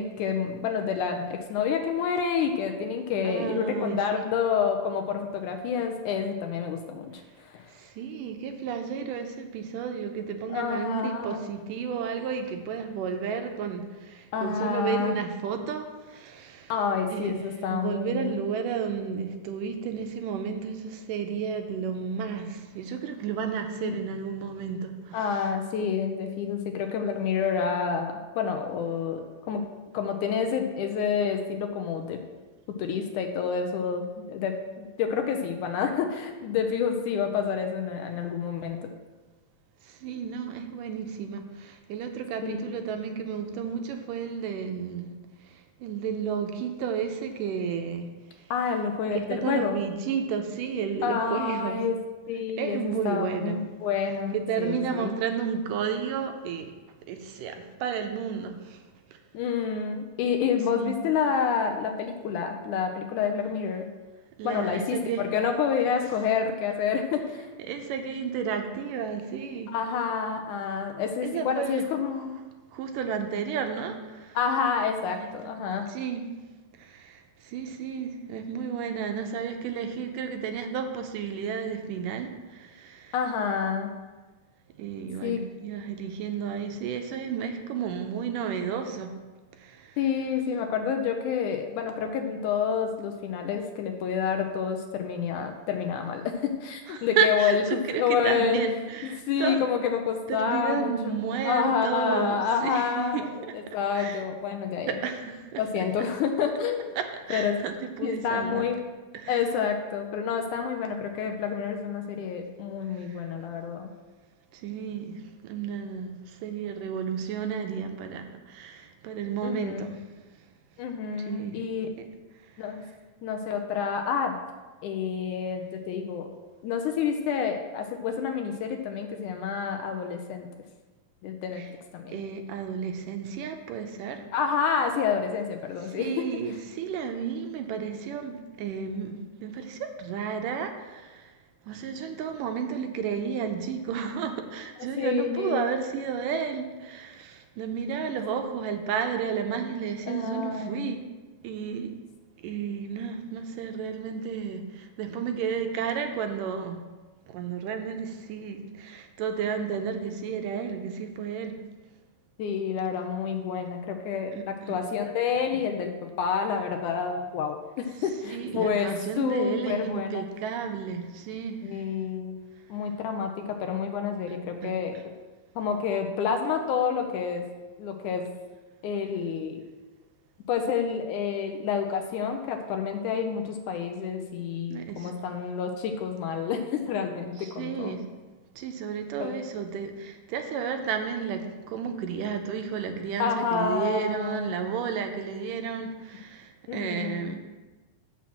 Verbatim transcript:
que, bueno, de la exnovia que muere y que tienen que ir recordando como por fotografías, eso también me gusta mucho. Sí, qué flashero ese episodio, que te pongan ah. algún dispositivo o algo y que puedas volver con, con ah. solo ver una foto. Ay, sí, eh, eso está volver al lugar a donde estuviste en ese momento, eso sería lo más. Y yo creo que lo van a hacer en algún momento. Ah, sí, de fijo, sí, creo que Black Mirror, ah, bueno, o, como, como tiene ese, ese estilo como de futurista y todo eso, de, yo creo que sí, van a, de fijo sí va a pasar eso en, en algún momento. Sí, no, es buenísima. El otro capítulo también que me gustó mucho fue el del... El del loquito ese que... Ah, el juego. Que está con los bichitos, sí, el ah, juego. Sí, es muy bueno. bueno. Que termina sí, mostrando sí. un código y, y se apaga el mundo. Mm. ¿Y, y sí. vos viste la, la película, la película de Black Mirror? Bueno, la, la hiciste, que... porque no podía escoger qué hacer. Esa que es interactiva, sí. Ajá, ah, es, es, bueno, sí, es como... Justo lo anterior, ¿no? Ajá, exacto, ajá. Sí, sí, sí, es muy buena, no sabías qué elegir, creo que tenías dos posibilidades de final. Ajá. Y bueno, sí. ibas eligiendo ahí, sí, eso es, es como muy novedoso. Sí, sí, me acuerdo yo que, bueno, creo que todos los finales que le pude dar, todos termina, terminaba mal. De que bueno, yo creo que también. De, sí, todo, como que me costaba mucho. Muertos, ajá, ajá. Sí. Estaba yo, bueno, ya, lo siento. Pero estaba muy, exacto, pero no, estaba muy bueno, creo que Black Mirror es una serie muy, muy buena, la verdad. Sí, una serie revolucionaria para, para el momento. Uh-huh. Sí. Y, no, no sé, otra, ah, eh, te, te digo, no sé si viste, hace pues una miniserie también que se llama Adolescentes. De Netflix también. Eh, ¿Adolescencia puede ser? Ajá, sí, adolescencia, perdón. Sí, sí, sí la vi, me pareció, eh, me pareció rara. O sea, yo en todo momento le creí al chico. Yo sí. digo, no pudo haber sido él. Le miraba los ojos al padre, a la madre, y le decía, ah. yo no fui. Y, y no, no sé, realmente, después me quedé de cara cuando, cuando realmente sí... Todo te va a entender que sí era él, que sí fue él. Sí, la verdad, muy buena. Creo que la actuación de él y el del papá, la verdad, wow. Sí, fue la actuación de él es buena. Impecable, sí. sí. Muy dramática, pero muy buena serie. Creo que como que plasma todo lo que es, lo que es el, pues el, el, la educación que actualmente hay en muchos países y es. cómo están los chicos mal realmente con sí. todo. Sí, sobre todo eso, te, te hace ver también la, cómo criar a tu hijo, la crianza Ajá. que le dieron, la bola que le dieron. Eh,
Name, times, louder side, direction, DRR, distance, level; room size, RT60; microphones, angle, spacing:
voice 1, 0.0-7.1 7.4-7.7 10.5-11.4 14.3-15.1 16.7-18.3 23.8-24.0 25.1-29.6 29.9-32.2 32.8-38.9 42.4-42.7 48.5-49.8 51.0-52.0 52.3-55.1 59.3-63.9 64.4-67.5 69.7-72.3 74.4-75.9 83.1-83.9 85.2-85.4 90.0-98.6 99.0-101.2 101.4-104.9 105.6-107.0 107.3-107.6 108.0-108.8 109.3-113.9 119.4-119.8 120.8-121.9 122.6-122.8 123.2-124.3 124.8-126.3 126.6-130.5 131.2-131.6 131.9-132.2 134.3-136.1 145.0-145.7 150.1-150.9 162.4-164.4 164.7-168.9 169.2-170.2 171.6-172.4 172.7-173.3 173.6-174.9 175.6-177.4 177.8-178.3 178.8-179.6 180.5-188.0 189.2-189.4 193.2-194.5 196.7-197.3, left 6 dB, 75° left, 4 dB, 2.0 m, -28 dB
voice 2, 3.2-4.2 7.8-15.9 16.1-16.7 17.1-17.4 17.7-25.5 40.0-45.1 45.8-48.1 49.1-51.8 52.6-53.6 54.3-56.7 57.1-58.6 60.7-61.0 64.4-65.3 67.6-69.7 71.2-71.8 72.7-74.0 74.3-74.4 75.0-75.3 75.9-76.3 76.9-77.2 77.5-82.3 82.6-83.2 84.8-89.1 96.9-99.7 100.3-102.4 102.6-103.5 103.9-104.2 104.9-105.6 107.0-108.7 109.1-109.4 114.6-115.2 115.4-116.1 116.4-119.9 121.3-121.5 131.6-131.7 132.1-134.2 136.0-139.1 139.4-141.1 141.7-151.1 151.4-151.9 152.4-154.6 155.0-156.8 157.3-161.6 164.3-164.8 165.5-165.6 168.2-171.6 174.3-174.4 174.6-174.7 184.7-185.1 187.4-188.0 188.6-197.4, right 7 dB, 80° right, 6 dB, 2.2 m, -32 dB
6.0 x 6.0 x 7.1 m, 1.2 s
omnidirectional pair, 3.8 m